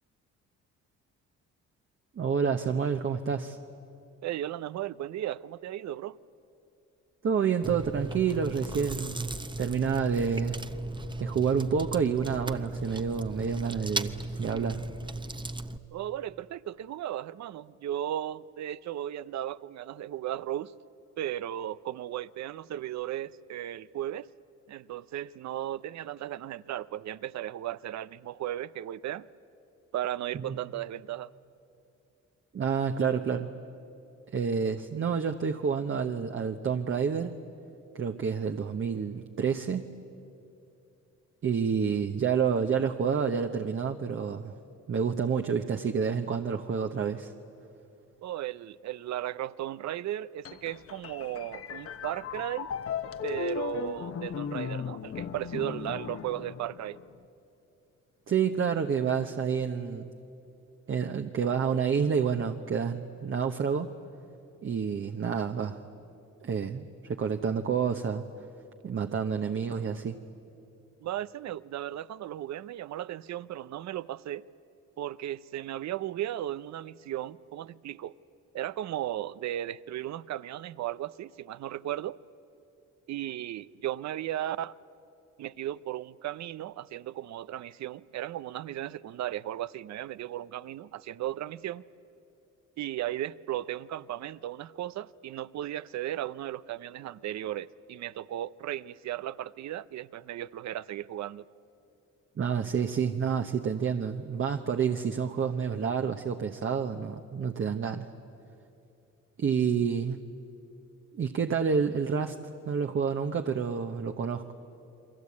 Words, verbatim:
Hola Samuel, ¿cómo estás? Hey, hola Nahuel, buen día, ¿cómo te ha ido, bro? Todo bien, todo tranquilo, recién terminaba de, de jugar un poco y una, bueno, se me dio, me dio ganas de, de hablar. Oh, vale, perfecto, ¿qué jugabas, hermano? Yo, de hecho, hoy andaba con ganas de jugar Roast, pero como wipean los servidores el jueves, entonces no tenía tantas ganas de entrar, pues ya empezaré a jugar, será el mismo jueves que wipean, para no ir con tanta Mm. desventaja. Ah, claro, claro. Eh, no, yo estoy jugando al, al Tomb Raider, creo que es del dos mil trece y ya lo, ya lo he jugado, ya lo he terminado, pero me gusta mucho, ¿viste? Así que de vez en cuando lo juego otra vez. Oh, el, el Lara Croft Tomb Raider, ese que es como un Far Cry, pero de Tomb Raider, ¿no? El que es parecido a los juegos de Far Cry. Sí, claro que vas ahí en, en- que vas a una isla y bueno, quedas náufrago y nada, vas eh, recolectando cosas, matando enemigos y así. Va, ese me, la verdad cuando lo jugué me llamó la atención, pero no me lo pasé porque se me había bugueado en una misión. ¿Cómo te explico? Era como de destruir unos camiones o algo así, si más no recuerdo. Y yo me había metido por un camino haciendo como otra misión. Eran como unas misiones secundarias o algo así. Me había metido por un camino haciendo otra misión y ahí exploté un campamento, unas cosas, y no podía acceder a uno de los camiones anteriores. Y me tocó reiniciar la partida y después me dio flojera seguir jugando. No, sí, sí, no, sí te entiendo. Vas por ahí, si son juegos medio largos, así o pesados, no, no te dan ganas. ¿Y, y qué tal el, el Rust? No lo he jugado nunca, pero lo conozco.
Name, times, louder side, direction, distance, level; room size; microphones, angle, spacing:
voice 1, 2.2-3.6 7.2-9.3 9.6-10.6 11.2-14.8 30.3-30.6 32.5-33.5 34.3-37.4 37.9-39.9 41.4-44.5 44.9-47.3 58.3-60.1 60.9-63.9 64.6-65.8 66.4-68.2 68.8-70.2 102.4-108.1 109.4-110.2 111.1-112.4 112.6-114.5, right 6 dB, 45° right, 1.0 m, -29 dB
voice 2, 4.2-6.2 15.9-20.7 21.2-24.3 24.7-29.3 29.9-31.3 48.2-52.7 53.2-57.0 71.0-74.5 75.0-78.2 78.5-82.2 83.1-84.7 85.4-91.8 92.8-101.5, right 12 dB, 65° right, 0.7 m, -36 dB
Chewing mastication, 7.6-15.8, right 2 dB, 15° right, 0.9 m, -36 dB
sound 1, 50.5-57.2, left 7 dB, 50° left, 1.1 m, -37 dB
29.5 x 22.5 x 8.5 m
cardioid pair, 90°, 30 cm